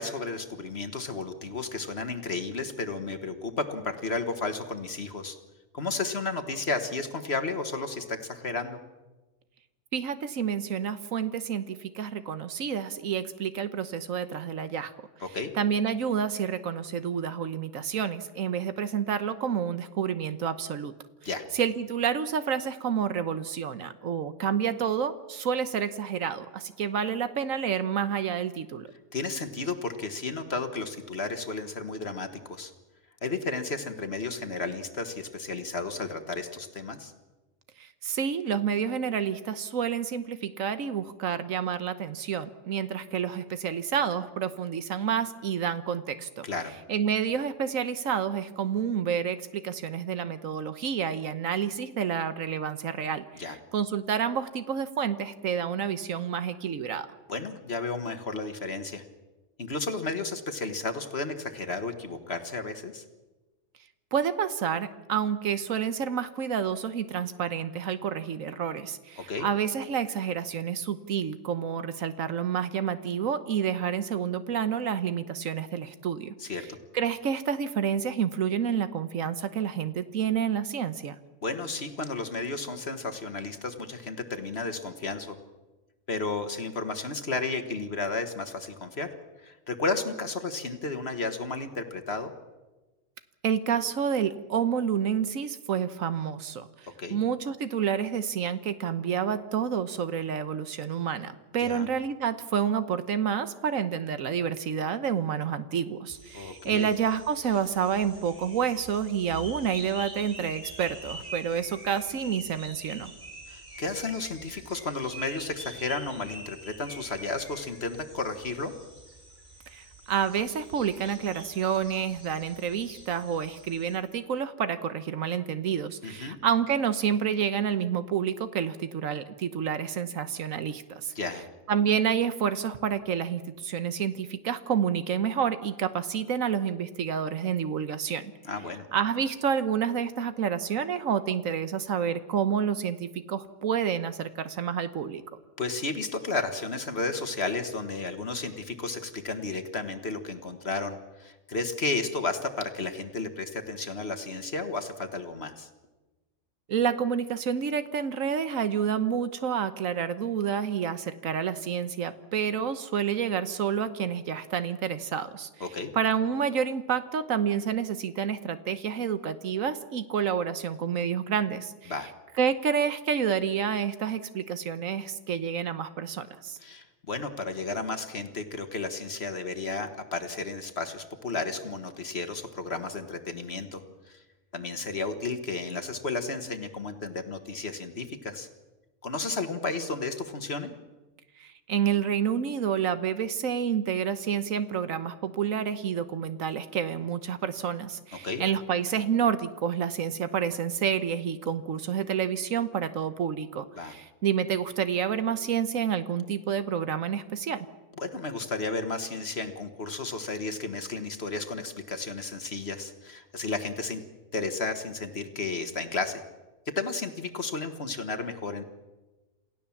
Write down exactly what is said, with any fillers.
sobre descubrimientos evolutivos que suenan increíbles, pero me preocupa compartir algo falso con mis hijos. ¿Cómo sé si una noticia así es confiable o solo si está exagerando? Fíjate si menciona fuentes científicas reconocidas y explica el proceso detrás del hallazgo. ¿Ok? También ayuda si reconoce dudas o limitaciones, en vez de presentarlo como un descubrimiento absoluto. Ya. Si el titular usa frases como revoluciona o cambia todo, suele ser exagerado, así que vale la pena leer más allá del título. Tiene sentido porque sí he notado que los titulares suelen ser muy dramáticos. ¿Hay diferencias entre medios generalistas y especializados al tratar estos temas? Sí, los medios generalistas suelen simplificar y buscar llamar la atención, mientras que los especializados profundizan más y dan contexto. Claro. En medios especializados es común ver explicaciones de la metodología y análisis de la relevancia real. Ya. Consultar ambos tipos de fuentes te da una visión más equilibrada. Bueno, ya veo mejor la diferencia. Incluso los medios especializados pueden exagerar o equivocarse a veces. Puede pasar, aunque suelen ser más cuidadosos y transparentes al corregir errores. ¿Ok? A veces la exageración es sutil, como resaltar lo más llamativo y dejar en segundo plano las limitaciones del estudio. Cierto. ¿Crees que estas diferencias influyen en la confianza que la gente tiene en la ciencia? Bueno, sí, cuando los medios son sensacionalistas, mucha gente termina desconfianzo. Pero si la información es clara y equilibrada, es más fácil confiar. ¿Recuerdas un caso reciente de un hallazgo mal interpretado? El caso del Homo lunensis fue famoso. ¿Ok? Muchos titulares decían que cambiaba todo sobre la evolución humana, pero en Ya. realidad fue un aporte más para entender la diversidad de humanos antiguos. Ok. El hallazgo se basaba en pocos huesos y aún hay debate entre expertos, pero eso casi ni se mencionó. ¿Qué hacen los científicos cuando los medios exageran o malinterpretan sus hallazgos? ¿Intentan corregirlo? A veces publican aclaraciones, dan entrevistas o escriben artículos para corregir malentendidos, Ujú. aunque no siempre llegan al mismo público que los titural- titulares sensacionalistas. Ya. También hay esfuerzos para que las instituciones científicas comuniquen mejor y capaciten a los investigadores de divulgación. Ah, bueno. ¿Has visto algunas de estas aclaraciones o te interesa saber cómo los científicos pueden acercarse más al público? Pues sí he visto aclaraciones en redes sociales donde algunos científicos explican directamente lo que encontraron. ¿Crees que esto basta para que la gente le preste atención a la ciencia o hace falta algo más? La comunicación directa en redes ayuda mucho a aclarar dudas y a acercar a la ciencia, pero suele llegar solo a quienes ya están interesados. ¿Ok? Para un mayor impacto también se necesitan estrategias educativas y colaboración con medios grandes. Va. ¿Qué crees que ayudaría a estas explicaciones que lleguen a más personas? Bueno, para llegar a más gente, creo que la ciencia debería aparecer en espacios populares como noticieros o programas de entretenimiento. También sería útil que en las escuelas se enseñe cómo entender noticias científicas. ¿Conoces algún país donde esto funcione? En el Reino Unido, la B B C integra ciencia en programas populares y documentales que ven muchas personas. ¿Ok? En los países nórdicos, la ciencia aparece en series y concursos de televisión para todo público. Va. Dime, ¿te gustaría ver más ciencia en algún tipo de programa en especial? Bueno, me gustaría ver más ciencia en concursos o series que mezclen historias con explicaciones sencillas. Así la gente se interesa sin sentir que está en clase. ¿Qué temas científicos suelen funcionar mejor en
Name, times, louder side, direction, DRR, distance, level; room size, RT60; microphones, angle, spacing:
voice 1, 0.0-5.4 5.7-8.8 15.2-15.5 21.2-21.4 29.1-32.7 33.2-37.1 46.4-46.7 53.3-53.6 57.3-59.0 59.6-63.0 69.2-69.5 76.4-76.7 81.4-85.4 86.1-89.1 89.4-92.3 97.0-97.2 101.6-101.9 106.3-106.9 113.5-118.7 126.0-126.4 131.1-131.4 138.4-138.9 145.6-155.7 165.6-165.9 171.9-172.1 176.6-183.8 184.1-184.2 184.5-188.5 189.0-190.7 198.2-198.4 203.8-203.9 208.0-214.0 214.3-216.2 216.8-218.6, left 3 dB, 50° left, 8 dB, 1.6 m, -33 dB
voice 2, 9.9-14.9 15.5-20.9 21.5-28.9 37.8-46.5 46.9-57.1 64.1-76.3 76.9-81.2 93.4-96.7 97.1-113.1 119.7-131.1 131.7-138.3 138.9-145.2 156.7-165.5 165.9-171.9 172.4-176.6 191.4-207.7, right 8 dB, 85° right, 12 dB, 1.4 m, -29 dB
sound 1, 106.1-124.0, right 2 dB, 35° right, 3.3 m, -45 dB
28.0 x 16.0 x 7.2 m, 1.1 s
omnidirectional pair, 1.4 m